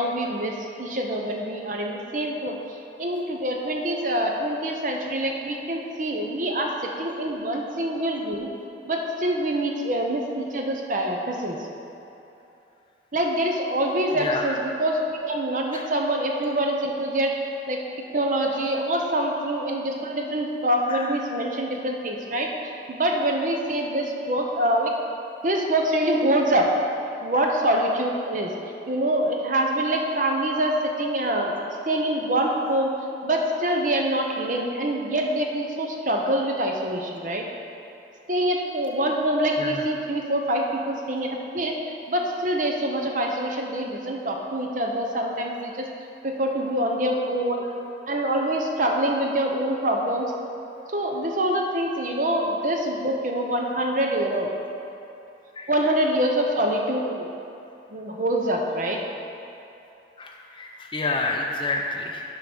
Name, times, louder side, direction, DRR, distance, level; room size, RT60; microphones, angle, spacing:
voice 1, 0.0-2.6 3.0-8.5 8.8-11.6 13.1-17.3 17.7-17.8 18.1-22.5 22.9-24.9 25.4-26.7 27.2-28.5 28.9-31.5 31.9-32.9 33.2-37.4 38.3-41.8 42.1-45.9 46.2-47.7 48.1-50.3 50.9-54.5 55.7-57.3 57.9-59.0, right 1 dB, 45° right, 1 dB, 0.7 m, -25 dB
voice 2, 14.1-14.5 15.7-15.8 20.9-21.2 39.6-39.8 55.6-55.7 60.2-62.2, left 2 dB, 25° left, 1 dB, 0.5 m, -29 dB
10.0 x 3.8 x 6.0 m, 2.9 s
head